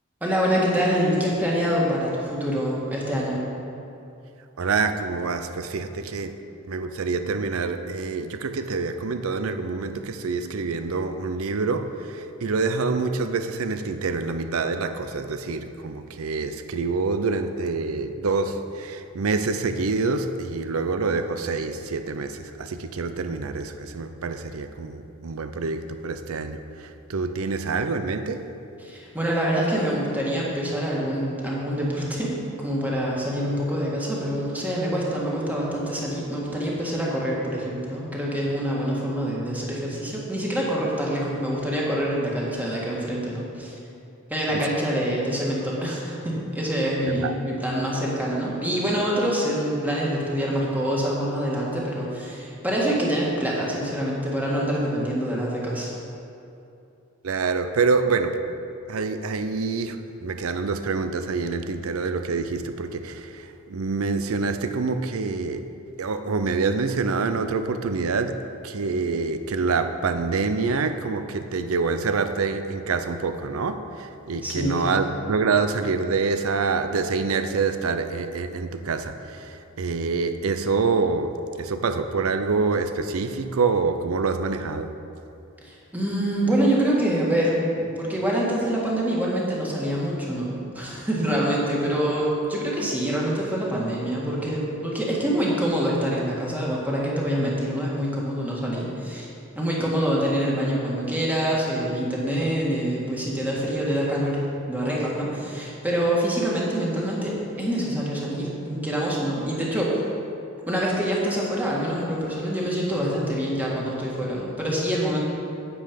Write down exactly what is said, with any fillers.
Hola, hola, ¿qué tal? ¿Qué has planeado para tu futuro este año? Hola, ¿cómo vas? Pues fíjate que me gustaría terminar, eh, yo creo que te había comentado en algún momento que estoy escribiendo un libro y lo he dejado muchas veces en el tintero, en la mitad de la cosa, es decir, como que escribo durante dos meses seguidos y luego lo dejo seis, siete meses, así que quiero terminar eso, ese me parecería como un buen proyecto para este año. ¿Tú tienes algo en mente? Bueno, la verdad es que me gustaría empezar algún, algún deporte como para salir un poco de casa, pero no sé, me cuesta, me cuesta bastante salir. Me gustaría empezar a correr, por ejemplo. Creo que es una buena forma de, de hacer ejercicio. Ni siquiera correr tan lejos, me gustaría correr en la cancha de acá enfrente, ¿no? En la cancha de, de cemento. Ese es mi, mi plan más cercano, ¿no? Y bueno, otros en planes de estudiar más cosas más adelante, pero parece que tener plata, sinceramente, para no andar dependiendo de las becas. Claro, pero bueno, ahí, ahí me quedaron dos preguntas ahí en el tintero de lo que dijiste, porque mencionaste como que, o, o me habías mencionado en otra oportunidad, que, que la pandemia como que te llevó a encerrarte en casa un poco, ¿no? Y que no Sí. has logrado salir de esa, de esa inercia de estar en, en- en tu casa. Eh, ¿eso, eso pasó por algo específico o cómo lo has manejado? Mm, bueno, yo creo que, a ver, porque igual antes de la pandemia igualmente no salía mucho, ¿no? Realmente, pero yo creo que sí, realmente fue la pandemia, porque, porque es que es muy cómodo estar en la casa, bueno, ¿para qué te voy a mentir, no? Es muy cómodo no salir. Es muy cómodo tener el baño cuando quieras, eh, internet, eh, pues si te da frío, te da calor, lo arreglas, ¿no? Pero físicamente, mentalmente, es necesario salir, queramos o no. Y de hecho, una vez que ya estás afuera, al menos en lo personal, yo me siento bastante bien ya cuando estoy fuera, ¿no? Pero sí, el momento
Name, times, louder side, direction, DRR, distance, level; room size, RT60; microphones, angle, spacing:
voice 1, 0.2-3.4 28.8-32.3 32.6-43.7 44.3-55.9 74.4-75.1 85.6-99.3 99.5-104.4 104.7-110.0 110.7-115.2, equal, 10° right, -5 dB, 1.6 m, -25 dB
voice 2, 4.6-6.4 6.7-28.5 47.2-47.3 57.2-58.4 58.9-65.6 66.0-68.4 68.6-84.9, right 4 dB, 80° right, 9 dB, 0.6 m, -26 dB
8.7 x 7.6 x 5.2 m, 2.7 s
head